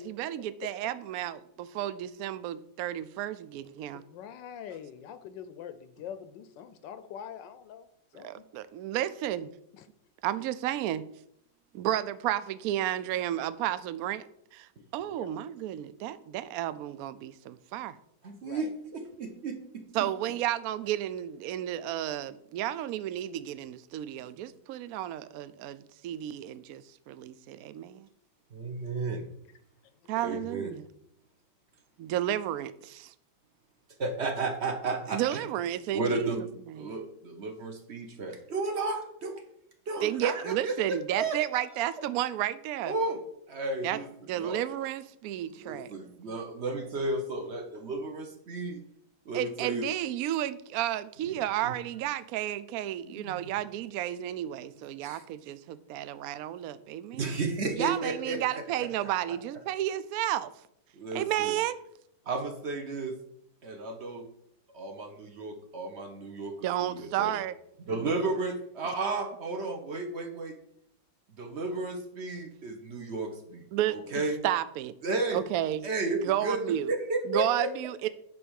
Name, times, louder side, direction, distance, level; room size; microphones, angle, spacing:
voice 1, 0.0-4.0 8.2-9.5 10.2-11.0 11.7-14.2 14.5-18.0 19.9-28.1 30.1-30.9 32.0-33.1 35.1-37.0 40.0-42.9 43.8-44.0 44.3-45.9 49.3-57.3 57.7-60.5 61.1-61.8 66.6-67.5 73.7-74.0 74.4-74.9 75.3-75.8 76.2-76.9 77.3-78.1, right 12 dB, 85° right, 0.8 m, -32 dB
voice 2, 3.9-7.9 8.1-8.4 9.7-9.9 14.8-15.3 18.4-18.7 30.0-30.5, left 8 dB, 75° left, 1.2 m, -45 dB
voice 3, 18.2-19.8 28.5-29.2 30.2-30.7 34.0-35.4 35.9-36.4 36.8-39.4 39.9-41.6 42.9-43.2 43.5-44.1 44.4-44.6 45.6-48.8 49.2-49.9 51.3-51.7 53.0-53.5 55.0-55.2 57.1-59.1 60.9-61.5 62.3-63.1 63.6-64.2 64.7-67.3 67.9-70.5 71.3-73.6 73.9-74.4 75.0-75.4 75.8-76.6 76.9-77.7, right 3 dB, 45° right, 0.9 m, -33 dB
8.7 x 3.5 x 6.3 m
omnidirectional pair, 2.1 m